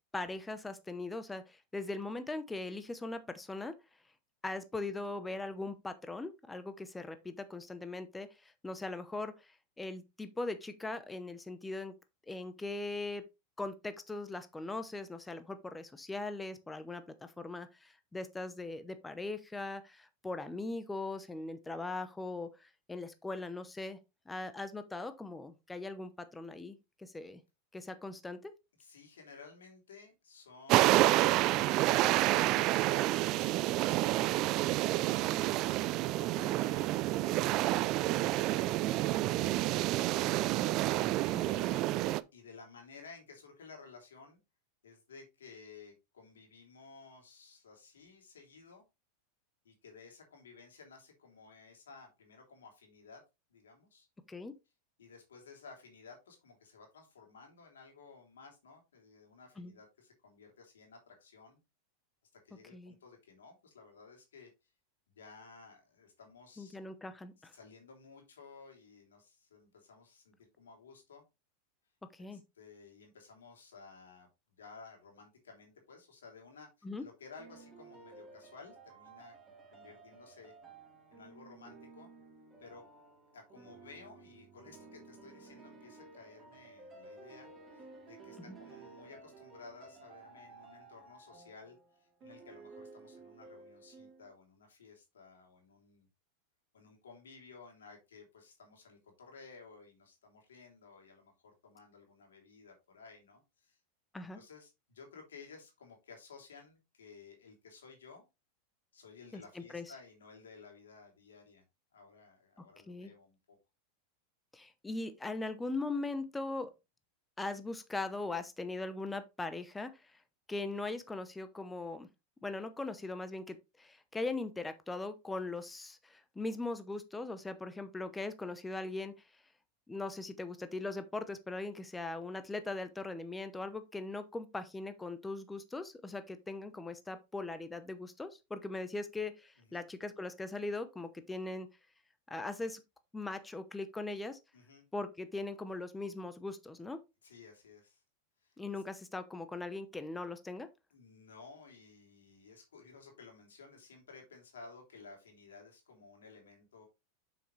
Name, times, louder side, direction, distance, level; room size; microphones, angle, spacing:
voice 1, 0.1-3.7 4.4-11.9 12.3-13.2 13.6-24.0 24.3-27.4 27.7-28.5 36.4-36.5 40.6-40.8 41.3-41.6 54.3-54.5 59.6-59.7 62.7-62.9 66.6-67.5 72.1-72.4 76.8-77.0 88.5-88.6 104.1-104.4 109.3-109.8 112.9-113.1 114.5-116.7 117.4-120.2 120.5-122.1 122.4-129.1 129.9-141.7 142.3-142.8 143.1-144.4 144.9-147.0 148.6-150.7, left 2 dB, 10° left, 0.8 m, -40 dB
voice 2, 28.8-35.4 36.1-40.4 41.2-44.4 44.8-48.8 49.6-53.2 53.5-54.1 55.0-61.6 62.4-64.7 65.1-66.7 67.5-71.2 72.2-74.3 74.6-79.4 79.7-80.5 81.1-82.1 82.6-82.8 83.3-96.1 96.7-103.8 104.3-108.2 108.9-111.6 111.9-113.6 139.6-139.9 144.5-144.9 147.2-148.0 148.4-148.8 150.9-156.8, left 4 dB, 90° left, 3.1 m, -55 dB
sound 1, 30.7-42.2, right 16 dB, 50° right, 0.4 m, -29 dB
sound 2, 77.4-94.3, right 3 dB, 25° right, 3.6 m, -55 dB
7.0 x 6.0 x 3.2 m
hypercardioid pair, 110°, 0 cm